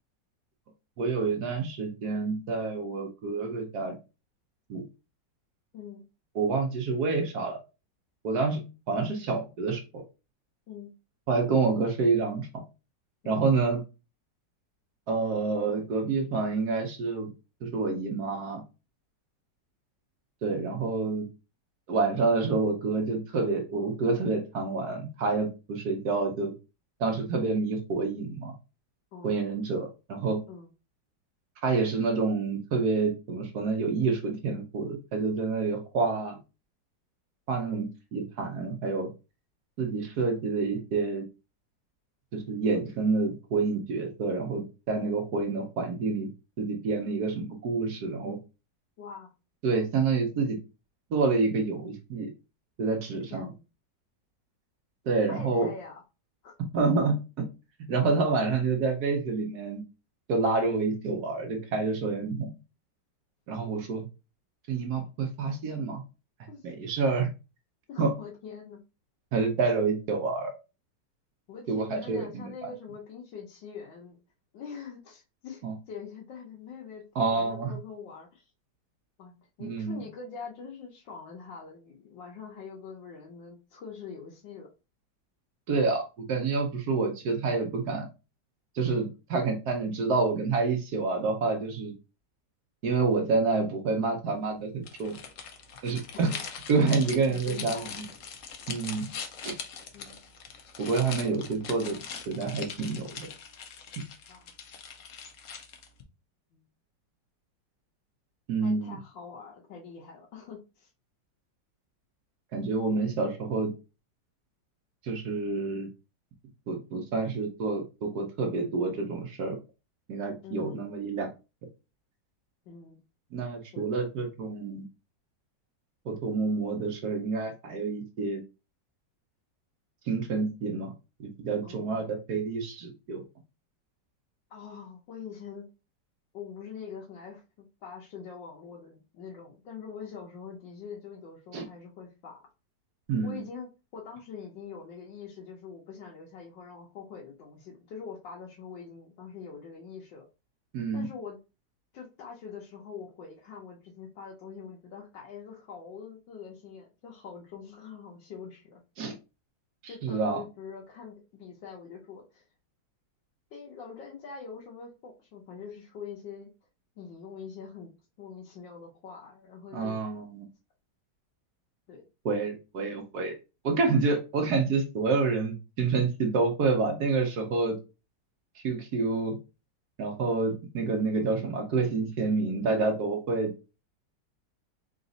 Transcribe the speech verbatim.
我有一段时间在我哥哥家住，嗯我忘记是为啥了。我当时好像是小学的时候，嗯我还跟我哥睡一张床。然后呢，呃，隔壁房应该是就是我姨妈，对。然后晚上的时候，我哥就特别，我哥特别贪玩，他也不睡觉，就当时特别迷火影嘛，火影哦忍者。然后嗯他也是那种特别怎么说呢，有艺术天赋的，他就在那里画画那种棋盘，还有自己设计的一些就是衍生的火影角色，然后在那个火影的环境里自己编了一个什么故事，然后哇对，相当于自己做了一个游戏，就在纸上。对，然后 太累呀，然后他晚上就在被子里面就拉着我一起玩儿，就开着手电筒。然后我说这姨妈不会发现吗？哎，没事儿。我天呐，他就带着我一起玩儿，结果我的天，你还是有点们俩像没发现。那个什么《冰雪奇缘》那个姐哦姐姐带着妹妹在那哦，偷偷玩儿。哇，你去嗯，你哥家真是爽了他了，你晚上还有个人能测试游戏了。对啊，我感觉要不是我去，他也不敢，就是他肯他肯知道我跟他一起玩儿的话，就是因为我在那也不会骂他骂得很重，就是如果他一个人在家里面，嗯，嗯，不过他们有些做的实在还挺牛的。哇，太太嗯，好玩儿了，太厉害了。感觉我们小时候就是不不算是做做过特别多这种事儿吧，应该有那嗯么一两个。嗯，那除是，了这种偷偷摸摸的事儿，应该还有一些青春期嘛，就比较中哦二的黑历史有吗？哦，我以前我不是一个很爱发发社交网络的那种，但是我小时候的确就有时候还是会发。我已嗯经，我当时已经有那个意识，就是我不想留下以后让我后悔的东西了。就是我发的时候，我已经当时有这个意识了。但嗯是我就大学的时候，我回看我之前发的东西，我觉得还是好恶心啊，就好中二，好羞耻啊。就当时是啊，比如说看比赛，我就说哎，老詹加油，什么风什么，反正就是说一些引用一些很莫名其妙的话，然后就嗯，对，我也我也会，我感觉我感觉所有人青春期都会吧。那个时候 Q Q，然后那个那个叫什么个性签名，大家都会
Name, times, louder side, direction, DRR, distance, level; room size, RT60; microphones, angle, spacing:
voice 1, 1.0-4.0 4.7-4.9 6.4-7.6 8.2-10.0 11.3-12.5 13.2-13.8 15.1-17.3 17.6-18.6 20.4-21.3 21.9-26.5 27.0-28.5 29.2-30.4 31.6-36.4 37.5-39.1 39.8-41.2 42.3-46.3 46.6-48.4 49.6-50.6 51.1-52.3 52.8-53.5 55.1-55.7 56.7-57.5 57.9-59.8 60.3-62.5 63.5-64.1 64.7-66.0 66.6-67.3 68.0-68.1 69.3-70.5 71.7-72.7 75.6-75.7 77.1-77.8 79.6-80.0 85.7-86.0 86.3-88.1 88.7-91.9 92.8-95.2 95.8-96.3 96.7-98.0 98.7-99.1 99.4-99.5 100.8-102.0 102.3-103.2 108.5-109.0 112.5-113.7 115.0-115.9 116.7-119.6 120.1-121.3 123.3-124.8 126.0-128.4 130.1-130.9 131.2-133.2 141.5-141.6 143.1-143.4 150.7-151.1 159.0-159.1 160.0-160.4 169.7-170.5 172.2-173.3 173.6-177.8 178.6-179.4 180.0-183.5, right 4 dB, 65° right, 3 dB, 1.2 m, -28 dB
voice 2, 5.7-6.0 10.7-10.9 13.2-13.4 25.9-26.0 29.1-29.4 30.5-30.7 49.0-49.3 53.1-53.6 55.3-56.0 56.4-56.5 66.5-66.7 67.9-68.8 69.8-69.9 71.5-74.2 74.5-77.0 77.3-78.5 79.2-84.7 95.9-96.0 97.1-98.1 99.9-100.2 104.3-104.5 106.5-106.6 108.6-110.9 120.4-120.9 122.7-123.0 123.7-123.8 131.6-132.1 134.5-135.6 136.3-142.4 143.2-150.3 150.9-151.4 151.9-159.1 159.9-162.5 163.5-166.5 167.0-167.9 168.2-170.0 171.9-172.0, left 6 dB, 85° left, -3 dB, 1.6 m, -44 dB
sound 1, 94.8-106.0, left 6 dB, 60° left, 0.8 m, -42 dB
4.0 x 2.5 x 3.8 m, 0.28 s
omnidirectional pair, 1.9 m